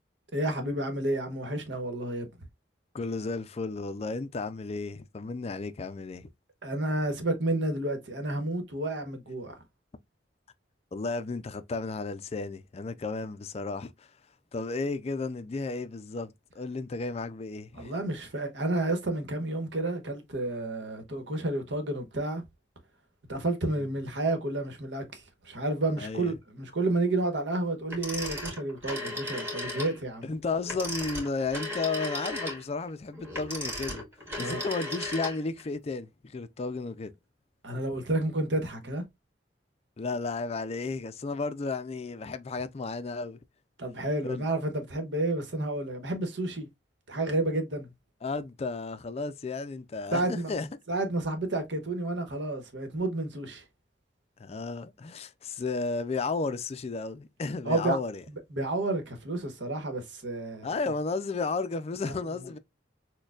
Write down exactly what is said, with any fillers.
ايه يا حبيبي، عامل ايه يا عم؟ وحشنا والله يا ابني. كله زي الفل والله. انت عامل ايه؟ طمني عليك، عامل ايه؟ انا سيبك منا دلوقتي، انا هموت وواقع من الجوع. والله يا ابني انت خدتها من على لساني انا كمان بصراحة. طب ايه كده نديها ايه بالظبط؟ قول لي انت جاي معاك بايه؟ والله مش فاكر، انا يا اسطى من كام يوم كده اكلت آه، طو- كشري وطاجن وبتاع. اتقفلت من من الحياة كلها، مش من الاكل. مش عارف بقى، مش ايوه. كل مش كل ما نيجي نقعد على القهوة تقول لي ايه؟ كشري وطاجن كشري وطاجن، زهقت يا عم. انت اصلا يعني انت عارفك بصراحة بتحب الطاجن وكده. بس انت اه. ما قلتيش يعني ليك في ايه تاني غير الطاجن وكده. انا لو قلت لك ممكن تضحك، ها؟ لا لا عيب عليك، بس انا برضو يعني بحب حاجات معينة قوي. طب حلو، قول. نعرف انت بتحب ايه، بس انا هقول لك بحب السوشي. دي حاجة غريبة جدا. اه انت خلاص يعني انت ساعة ما ساعة ما صاحبتي اكلتوني وانا خلاص بقيت مدمن سوشي. اه. بس بيعور السوشي ده قوي هو بيع... بيعور يعني. بيعور كفلوس الصراحة، بس آه، ايوه انا قصدي بيعور كفلوس انا قصدي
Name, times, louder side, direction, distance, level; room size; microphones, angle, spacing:
voice 1, 0.3-2.3 6.6-9.5 17.7-22.4 23.3-30.3 34.4-34.6 37.6-39.0 43.8-46.7 47.1-47.9 50.1-50.6 50.9-53.6 57.6-58.0 58.3-60.7 62.0-62.1, right 2 dB, 75° right, 1.1 m, -30 dB
voice 2, 2.9-6.3 10.9-14.1 14.5-17.9 23.8-23.9 26.0-26.3 30.2-34.1 34.4-37.1 40.0-43.4 44.2-44.5 48.2-50.7 54.4-58.2 60.6-62.6, left 3 dB, 35° left, 0.4 m, -33 dB
Telephone, 27.9-30.0 30.6-35.7, left 1 dB, 15° right, 1.8 m, -36 dB
6.4 x 2.2 x 2.3 m
head